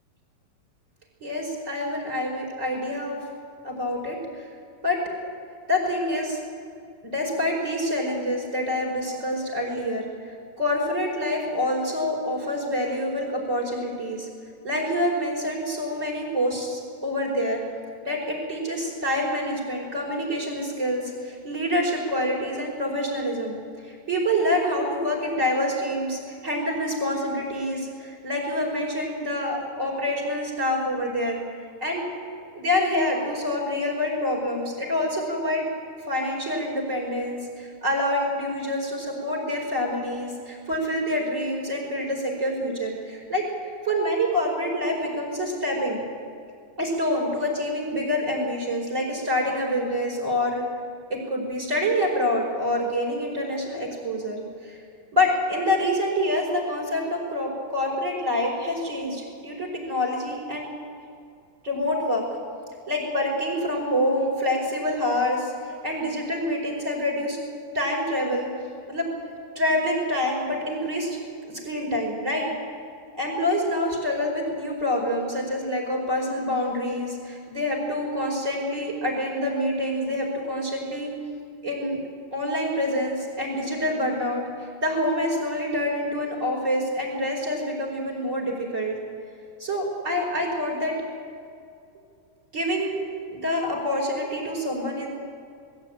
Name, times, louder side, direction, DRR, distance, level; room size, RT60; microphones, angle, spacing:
voice 1, 1.2-3.2 3.6-4.5 4.8-5.0 5.7-6.4 7.0-14.3 14.6-17.6 18.0-23.6 23.8-31.4 31.8-32.1 32.5-35.6 36.1-43.4 43.8-46.0 46.8-50.7 51.1-54.8 55.1-60.7 61.6-62.2 62.9-67.4 67.7-68.5 68.9-69.1 69.6-71.2 71.4-72.5 73.1-81.1 81.6-82.0 82.3-89.0 89.6-90.9 92.5-93.0 93.3-95.1, left 1 dB, 20° right, -1 dB, 5.6 m, -26 dB
21.5 x 16.0 x 9.1 m, 2.4 s
omnidirectional pair, 4.0 m